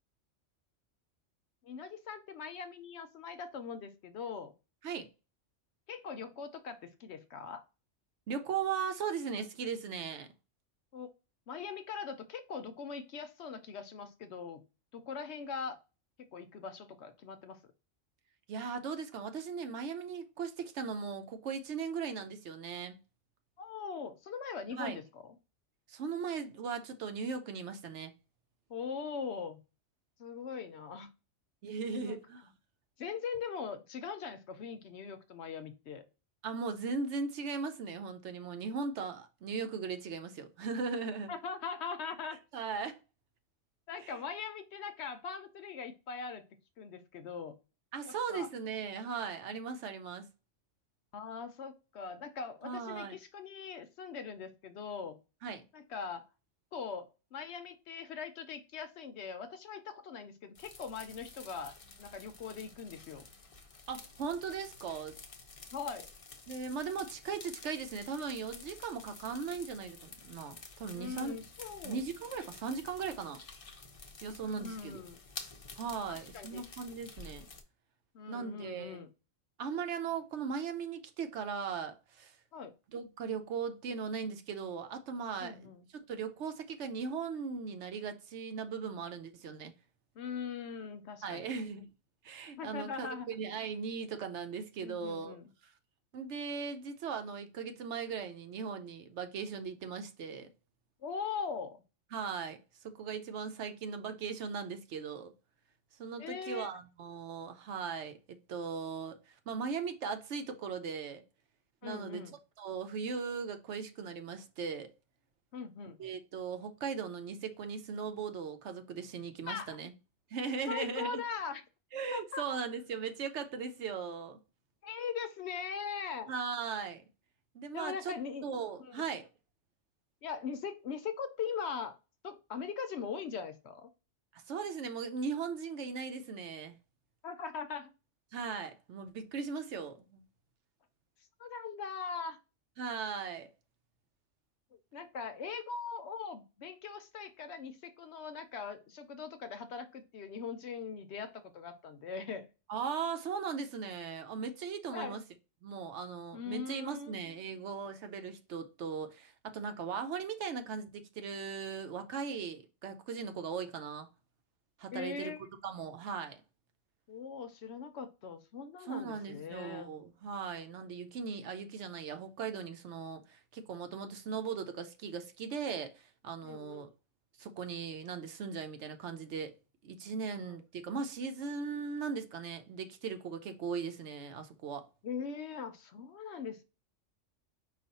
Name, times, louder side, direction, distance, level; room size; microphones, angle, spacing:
voice 1, 1.6-4.5 5.9-7.6 10.9-11.1 11.5-14.6 14.9-15.8 16.3-17.6 23.6-25.2 28.7-29.6 30.2-31.1 31.8-32.2 33.0-36.0 41.3-42.4 43.9-46.4 46.8-47.6 48.0-48.5 51.1-55.2 55.7-56.2 56.7-63.2 65.7-66.1 70.9-72.0 74.4-75.2 76.1-76.6 78.1-79.1 82.5-82.7 85.4-85.8 90.2-91.5 92.6-93.3 94.8-95.5 101.0-101.8 106.2-106.7 111.8-112.3 115.5-116.0 119.5-119.8 120.7-121.6 122.1-122.4 124.8-126.3 127.7-128.5 128.8-129.0 130.2-132.0 132.2-133.9 137.2-137.9 141.4-142.4 144.9-152.5 154.9-155.2 156.3-157.2 164.9-165.4 167.1-169.9 176.4-176.9 185.0-186.6, left 6 dB, 65° left, 0.8 m, -41 dB
voice 2, 8.3-10.3 18.5-23.0 24.8-25.0 25.9-28.1 31.6-32.4 36.4-41.3 42.5-43.0 44.0-44.1 47.9-50.3 52.6-53.2 55.4-55.7 63.9-65.1 66.5-71.4 71.8-73.4 74.2-75.0 75.8-77.4 78.3-79.0 79.6-82.4 82.9-89.7 91.2-91.9 92.2-95.4 96.1-100.5 102.1-102.6 102.8-105.3 106.0-111.2 111.8-112.2 112.6-114.9 116.0-119.9 120.3-121.2 121.9-124.4 126.3-127.0 127.5-128.1 128.4-129.3 134.3-136.8 138.3-140.2 142.8-143.5 152.7-155.2 155.6-164.1 164.8-165.3 165.6-166.4 168.8-176.9 177.4-179.5 179.8-184.9, right 5 dB, 70° right, 0.9 m, -38 dB
sound 1, 60.5-77.6, left 4 dB, 40° left, 0.6 m, -51 dB
4.9 x 2.4 x 4.0 m
omnidirectional pair, 1.3 m